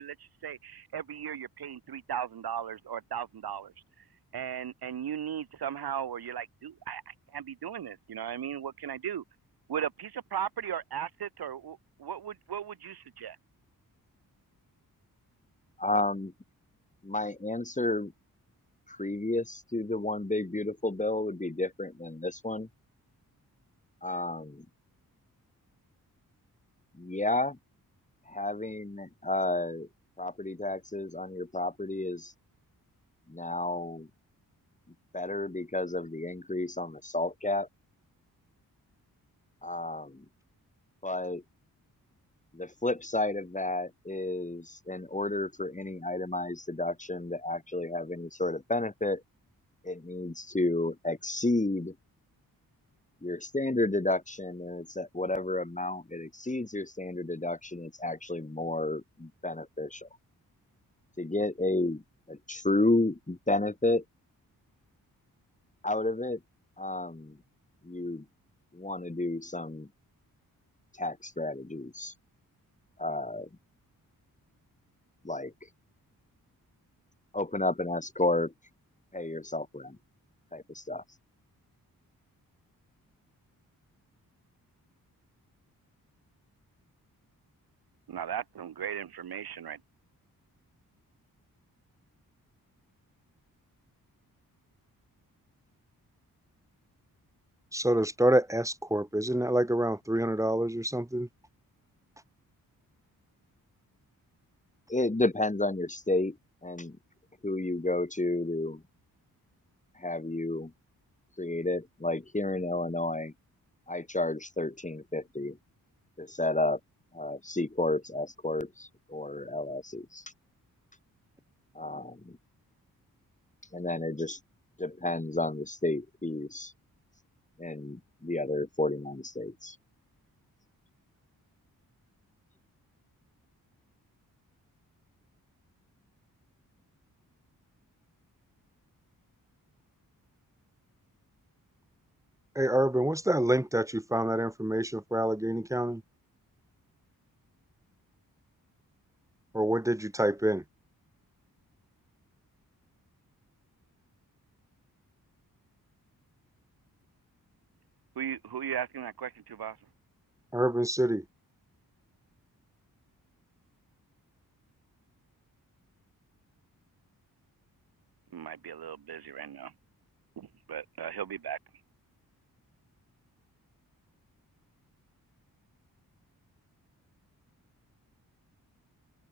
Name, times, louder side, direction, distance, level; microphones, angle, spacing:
voice 1, 0.0-3.7 4.3-9.2 9.7-13.4 88.1-89.8 158.1-159.8 168.3-169.7 170.4-171.6, right 9 dB, 80° right, 3.1 m, -37 dB
voice 2, 15.8-16.3 17.0-18.1 18.9-22.7 24.0-24.7 26.9-27.6 28.3-29.9 30.2-32.3 33.3-34.1 35.1-37.7 39.6-40.2 41.0-41.4 42.5-49.2 49.8-51.9 53.2-60.1 61.2-62.0 62.3-64.0 65.8-66.4 66.8-67.4 67.8-68.2 68.7-69.9 71.0-72.1 73.0-73.5 75.2-75.5 77.3-78.5 79.1-80.0 80.5-81.0 104.9-106.4 106.6-107.0 107.4-108.8 110.0-110.7 111.4-113.3 113.9-115.6 116.2-116.8 117.1-120.2 121.7-122.4 123.7-124.4 124.8-126.7 127.6-129.8, left 2 dB, 20° left, 4.6 m, -31 dB
voice 3, 97.7-101.3 142.6-146.0 149.5-150.6 160.5-161.2, right 1 dB, 10° right, 5.2 m, -27 dB
cardioid pair, 55°, 37 cm